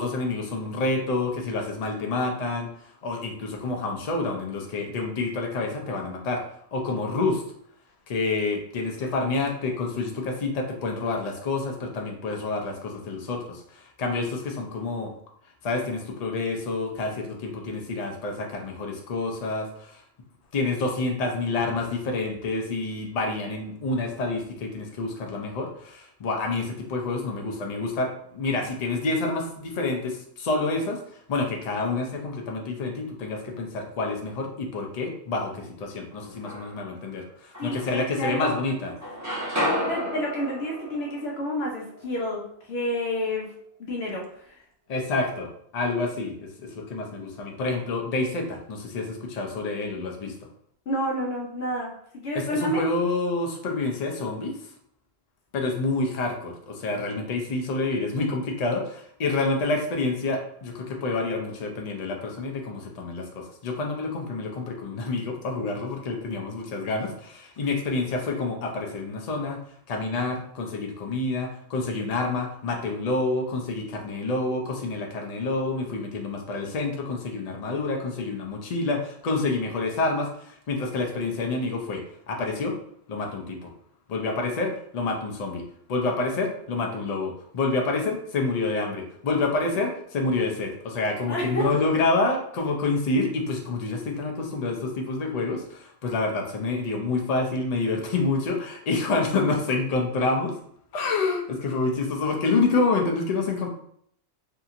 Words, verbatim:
los enemigos son un reto, que si lo haces mal te matan, o incluso como Hound Showdown, en los que de un tirito a la cabeza te van a matar, o como Rust, que tienes que farmear, te construyes tu casita, te pueden robar las cosas, pero también puedes robar las cosas de los otros. Cambio estos que son como, ¿sabes? Tienes tu progreso, cada cierto tiempo tienes tiradas para sacar mejores cosas, tienes doscientas mil armas diferentes y varían en una estadística y tienes que buscarla mejor. Bueno, a mí ese tipo de juegos no me gusta. A mí me gusta, mira, si tienes diez armas diferentes, solo esas, bueno, que cada una sea completamente diferente y tú tengas que pensar cuál es mejor y por qué, bajo qué situación. No sé si más o menos me hago entender. No que sea la que se ve más bonita. De, de lo que entendí es que tiene que ser como más skill que dinero. Exacto, algo así, es, es lo que más me gusta a mí. Por ejemplo, DayZ, no sé si has escuchado sobre él o lo has visto. No, no, no, nada. Si quieres, es, es un juego de supervivencia de zombies, pero es muy hardcore. O sea, realmente ahí sí sobrevivir es muy complicado. Y realmente la experiencia yo creo que puede variar mucho dependiendo de la persona y de cómo se tomen las cosas. Yo cuando me lo compré, me lo compré con un amigo para jugarlo porque le teníamos muchas ganas. Y mi experiencia fue como aparecer en una zona, caminar, conseguir comida, conseguir un arma, maté un lobo, conseguí carne de lobo, cociné la carne de lobo, me fui metiendo más para el centro, conseguí una armadura, conseguí una mochila, conseguí mejores armas. Mientras que la experiencia de mi amigo fue, apareció, lo mató un tipo. Volvió a aparecer, lo mató un zombie. Volvió a aparecer, lo mató un lobo. Volvió a aparecer, se murió de hambre. Volvió a aparecer, se murió de sed. O sea, como que no lograba como coincidir. Y pues como yo ya estoy tan acostumbrado a estos tipos de juegos, pues la verdad se me dio muy fácil, me divertí mucho. Y cuando nos encontramos, es que fue muy chistoso porque el único momento en el que nos encontramos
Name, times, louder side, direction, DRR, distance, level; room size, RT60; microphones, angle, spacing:
voice 1, 0.0-2.7 3.0-6.4 6.7-7.4 8.1-15.1 15.6-20.0 20.5-31.0 31.3-38.9 44.9-50.3 52.3-54.6 55.5-69.6 69.9-82.8 83.1-83.7 84.1-85.6 85.9-100.6 100.9-103.7, left 3 dB, 50° left, 2 dB, 0.5 m, -28 dB
sound 1, 36.1-37.0 37.5-38.6 38.8-42.8, equal, 15° right, 0.9 m, -32 dB
voice 2, 37.6-38.7 39.8-43.5 43.8-44.6 50.9-52.8 91.3-91.7, equal, 70° left, -2 dB, 0.8 m, -29 dB
2.7 x 2.7 x 2.4 m, 0.67 s
omnidirectional pair, 1.1 m